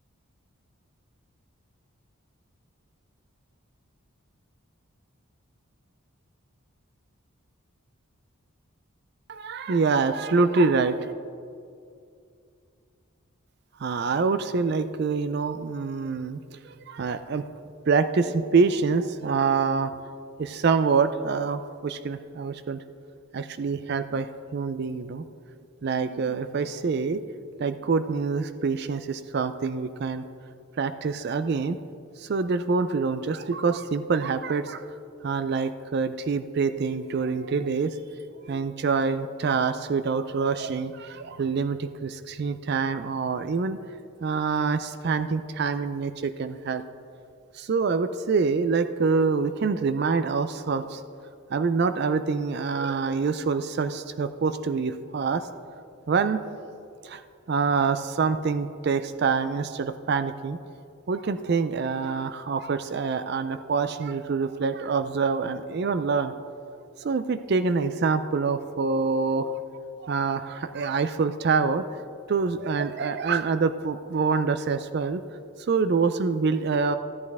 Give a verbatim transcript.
Yeah, absolutely right. Uh, I would say, like, uh, you know, mm, uh, uh, practicing patience uh, is somewhat uh, which can uh, which could actually help a human being. You know, like uh, if I say, like, good news, patience is something we can practice again. So that won't be wrong. Just because simple habits uh, like uh, deep breathing during delays, enjoying tasks without rushing, limiting screen time, or even uh, spending time in nature can help. So I would say, like, uh, we can remind ourselves. I mean, not everything uh, useful is just supposed to be fast. When uh, something takes time, instead of panicking, we can think uh, of it as an opportunity to reflect, observe, and even learn. So, if we take an example of uh, uh, Eiffel Tower to and, and other wonders as well, so it wasn't built. Uh,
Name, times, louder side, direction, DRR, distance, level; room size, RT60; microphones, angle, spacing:
voice 1, 9.3-11.1 13.8-17.5 17.9-19.9 20.4-22.8 23.3-25.2 25.8-27.2 27.6-30.3 30.8-31.8 32.2-34.8 35.2-38.0 38.4-43.8 44.2-46.8 47.5-51.0 51.5-55.5 56.1-56.4 57.0-57.2 57.5-60.6 61.1-66.3 67.0-69.6 70.0-71.9 72.3-75.2 75.7-77.0, right 4 dB, 50° right, 11 dB, 0.4 m, -26 dB
13.0 x 11.0 x 3.5 m, 2.4 s
head